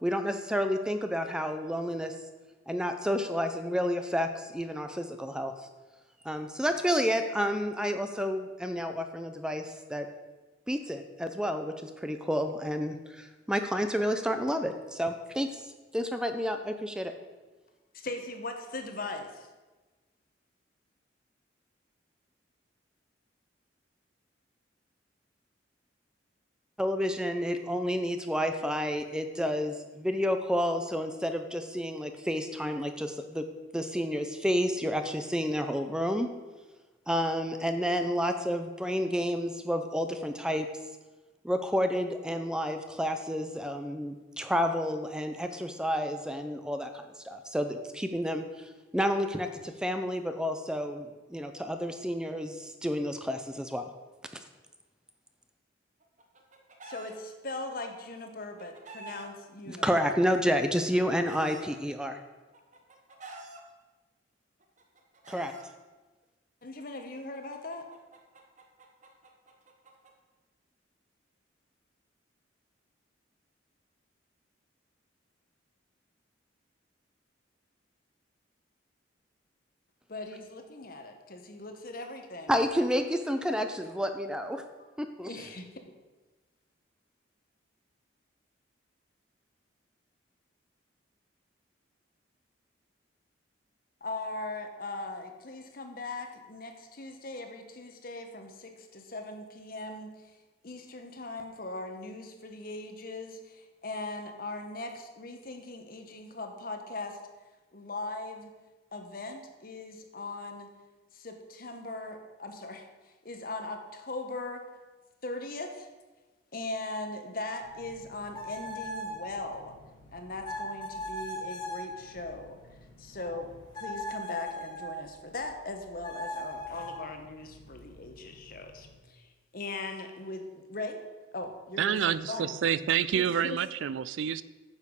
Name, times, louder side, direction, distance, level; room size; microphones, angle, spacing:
voice 1, 0.0-2.1 2.7-5.5 6.2-10.1 10.7-15.5 15.9-17.1 26.8-33.4 33.7-36.3 37.1-40.7 41.4-53.8 59.7-62.2 65.3-65.5 82.5-84.6 85.0-85.3, equal, 5° right, 0.6 m, -30 dB
voice 2, 17.9-19.5 56.8-59.8 66.6-67.9 80.1-82.5 85.2-85.8 94.0-100.3 100.6-107.2 107.7-108.5 108.9-110.7 111.1-112.9 113.2-114.6 115.2-115.9 116.5-119.7 120.1-122.6 123.0-131.0 131.3-132.6 133.1-133.6, left 2 dB, 50° left, 1.1 m, -39 dB
Chicken rooster, 56.0-57.1 58.2-59.3 60.2-61.7 62.5-63.6 64.6-65.7 66.8-70.1, right 2 dB, 40° right, 1.1 m, -48 dB
sound 1, 117.6-125.0 126.0-128.9, left 1 dB, 25° left, 2.1 m, -41 dB
voice 3, 131.8-134.4, right 8 dB, 80° right, 0.3 m, -28 dB
9.6 x 6.8 x 5.3 m
head